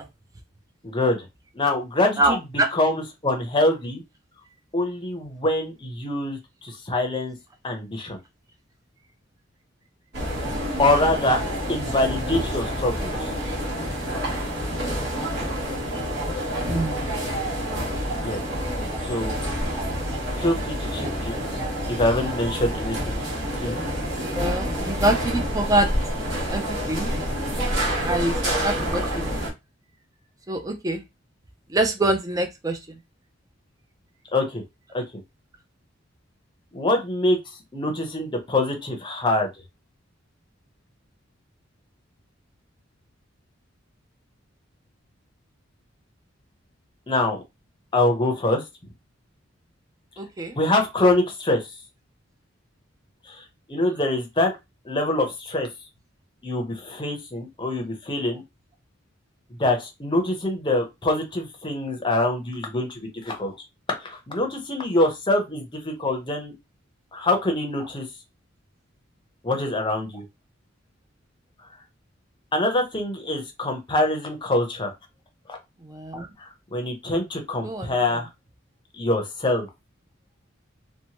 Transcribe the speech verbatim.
Good. Now, gratitude becomes unhealthy only when used to silence ambition, or rather, invalidate your struggles. Yes. So, feel free to chip in if I haven't mentioned anything. Yeah. Yeah, you've actually covered everything. I have got you. So, okay, let's go on to the next question. Okay, okay. What makes noticing the positive hard? Now, I'll go first. Okay. We have chronic stress. You know, there is that level of stress you'll be facing or you'll be feeling that noticing the positive things around you is going to be difficult. Noticing yourself is difficult, then how can you notice what is around you? Another thing is comparison culture. Well, when you tend to go on. compare yourself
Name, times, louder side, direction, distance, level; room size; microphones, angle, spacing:
voice 1, 0.8-1.3 1.5-2.4 2.7-4.0 4.7-7.3 7.6-8.2 10.8-11.4 11.7-13.3 18.1-18.4 19.0-19.4 20.4-21.4 21.9-23.2 23.6-23.8 34.3-34.6 34.9-35.0 36.7-37.4 37.7-39.5 47.1-47.4 47.9-48.6 50.6-51.7 53.3-53.4 53.7-54.5 54.9-55.7 56.4-58.4 59.6-63.5 64.0-66.5 67.1-68.0 69.4-70.2 72.5-74.9 75.5-75.6 76.4-78.3 79.0-79.7, left 2 dB, 25° left, 0.7 m, -24 dB
voice 2, 2.2-2.7 16.6-17.1 19.7-19.9 24.2-25.9 26.5-27.1 28.0-29.5 30.5-31.0 31.7-32.8 50.2-50.6 75.8-76.3 77.6-78.0, right 1 dB, 20° right, 0.5 m, -25 dB
sound 1, 10.1-29.5, equal, 60° right, 1.2 m, -28 dB
2.9 x 2.2 x 2.8 m
head